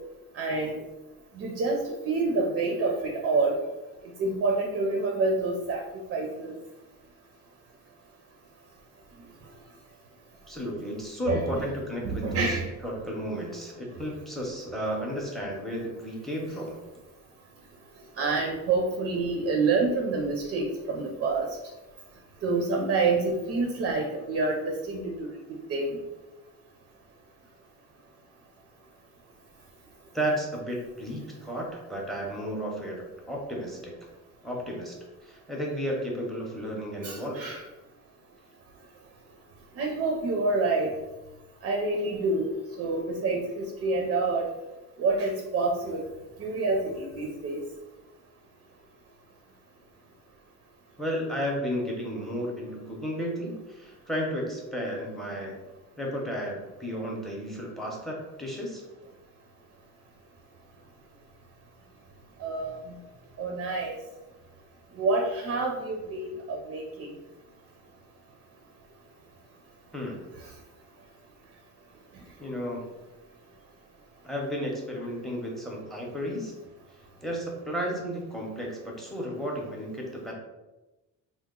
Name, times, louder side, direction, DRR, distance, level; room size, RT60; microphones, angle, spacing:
voice 1, 0.3-0.8 1.4-3.6 4.2-5.8 6.1-6.5 11.3-11.7 12.0-12.7 18.2-21.6 22.4-25.1 25.7-26.0 37.0-37.6 39.8-40.9 41.6-44.5 45.0-46.0 46.4-47.6 62.4-62.9 63.4-64.0 64.9-66.2 66.5-67.1 70.4-70.5, right 3 dB, 45° right, 2 dB, 0.4 m, -27 dB
voice 2, 10.5-16.8 30.1-34.1 34.4-34.9 35.2-37.5 51.0-55.5 56.0-58.8 69.9-70.2 72.4-72.9 74.2-76.5 77.2-80.3, equal, ahead, -2 dB, 0.6 m, -33 dB
2.8 x 2.0 x 3.6 m, 1.1 s
cardioid pair, 150°, 32 cm